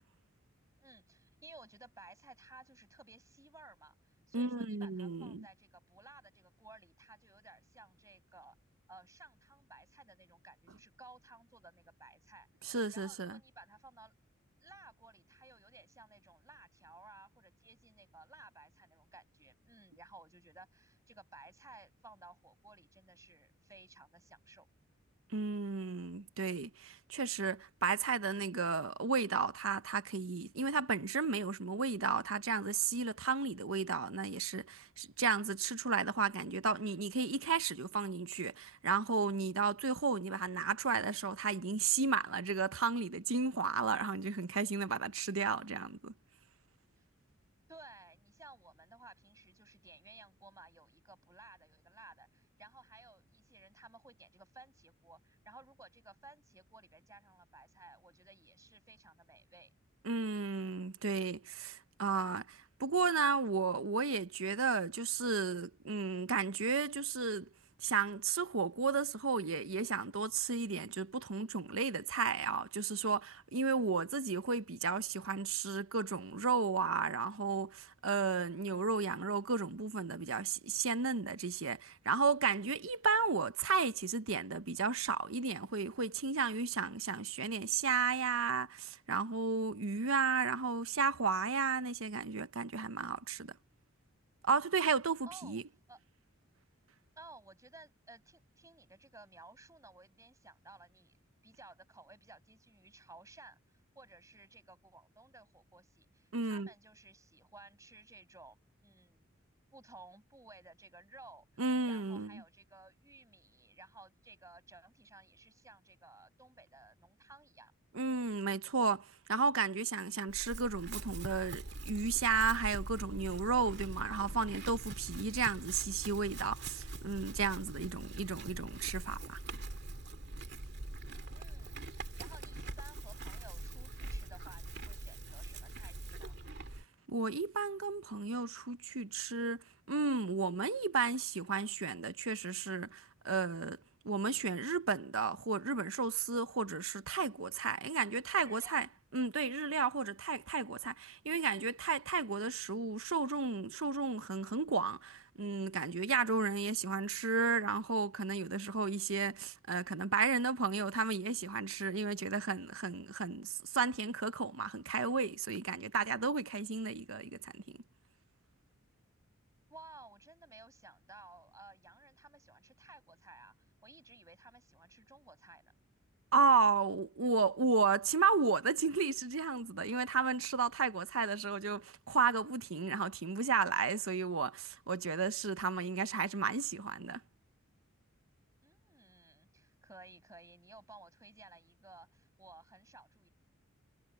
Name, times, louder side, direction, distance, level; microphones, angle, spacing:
voice 1, 0.8-8.5 8.9-14.1 14.6-24.7 47.7-59.7 95.3-95.6 95.9-96.0 97.2-101.2 101.4-103.6 103.9-108.6 108.8-109.2 109.7-117.7 131.3-136.4 148.4-148.8 149.7-149.9 169.7-173.5 173.8-175.7 188.6-193.3, right 2 dB, 15° right, 6.2 m, -57 dB
voice 2, 4.3-5.4 12.6-13.4 25.3-46.1 60.0-67.5 67.8-93.5 94.4-95.6 106.3-106.7 111.6-112.4 117.9-129.4 137.1-143.8 144.0-148.9 149.1-167.8 176.3-187.2, right 5 dB, 85° right, 1.0 m, -33 dB
Chewing mastication / Livestock farm animals working animals, 120.3-136.8, right 2 dB, 55° right, 2.2 m, -43 dB
head